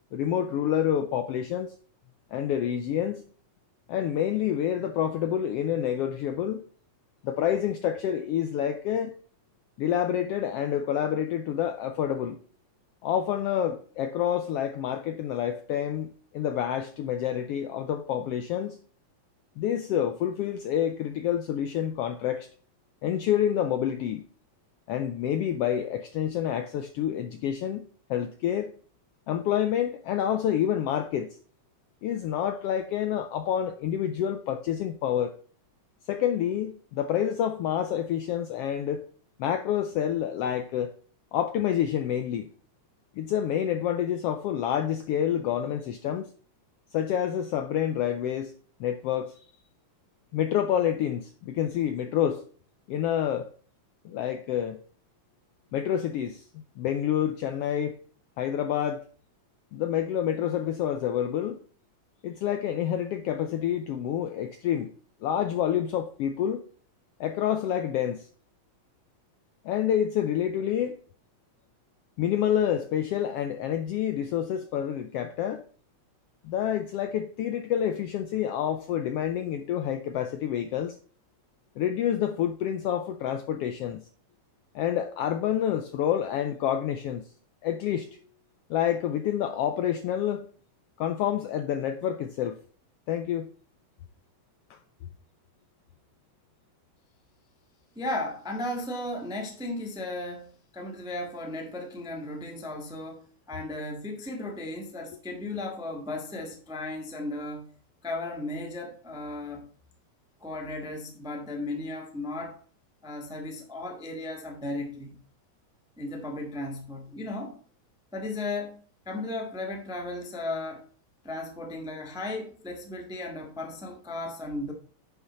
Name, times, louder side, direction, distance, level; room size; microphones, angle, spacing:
voice 1, 0.1-1.7 2.3-3.2 3.9-6.7 7.2-9.2 9.8-12.4 13.0-18.8 19.6-22.5 23.0-24.3 24.9-28.7 29.3-31.4 32.0-35.3 36.1-39.0 39.4-40.9 41.3-42.5 43.2-46.3 46.9-48.5 48.8-49.3 50.3-52.4 52.9-53.5 54.0-54.8 55.7-56.4 56.8-58.0 58.4-59.1 59.7-61.6 62.2-64.9 65.2-66.7 67.2-68.3 69.6-71.0 72.2-75.6 76.4-81.0 81.8-84.1 84.7-87.3 87.6-88.1 88.7-90.5 91.0-92.6 93.1-93.5 94.7-94.8, left 10 dB, 80° left, 1.4 m, -28 dB
voice 2, 97.9-107.7 108.0-109.7 110.4-112.6 113.0-115.2 116.0-117.6 118.1-120.8 121.2-124.7, left 2 dB, 5° right, 0.6 m, -35 dB
9.8 x 5.9 x 4.2 m
omnidirectional pair, 3.3 m